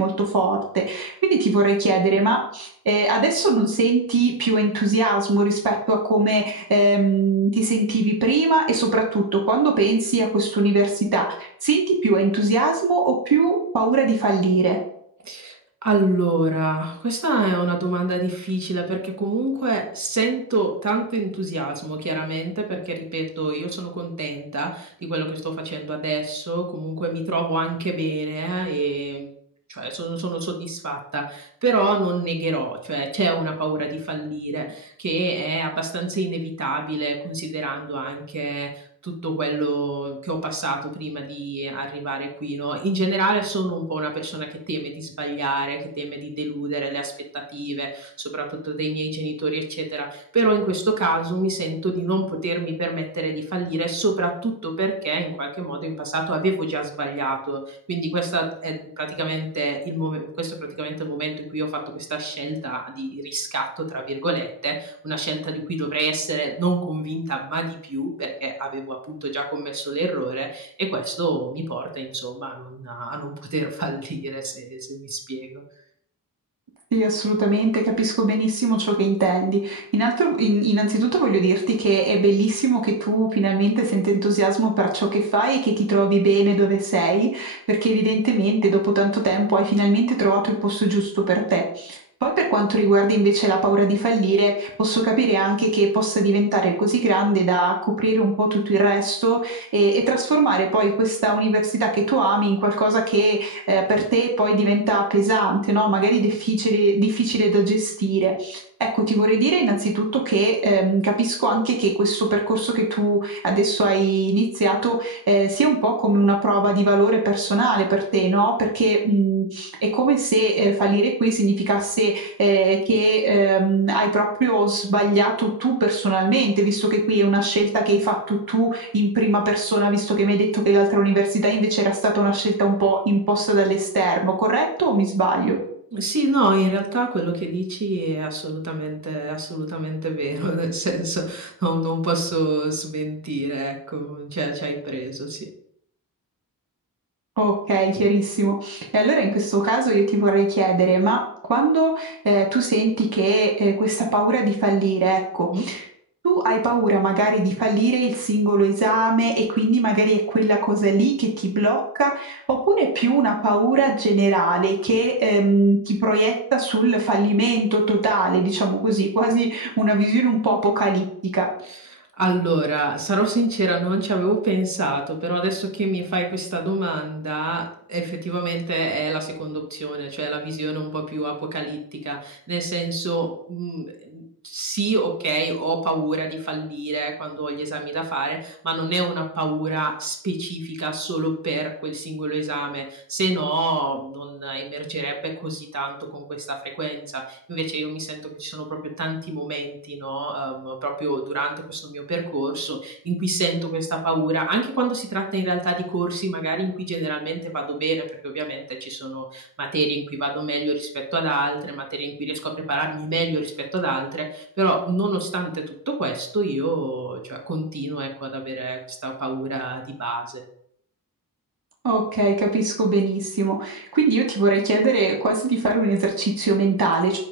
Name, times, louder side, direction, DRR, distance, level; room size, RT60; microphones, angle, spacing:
voice 1, 0.0-14.8 76.9-135.6 147.4-151.2 151.5-155.8 156.2-171.0 171.3-171.5 221.8-227.2, right 2 dB, 75° right, 1 dB, 1.1 m, -20 dB
voice 2, 15.2-29.3 29.7-75.6 135.9-145.5 155.5-155.7 171.7-198.7 199.0-220.4, right 2 dB, 50° right, 2 dB, 1.4 m, -26 dB
9.7 x 3.2 x 5.2 m, 0.66 s
wide cardioid pair, 65°, 37 cm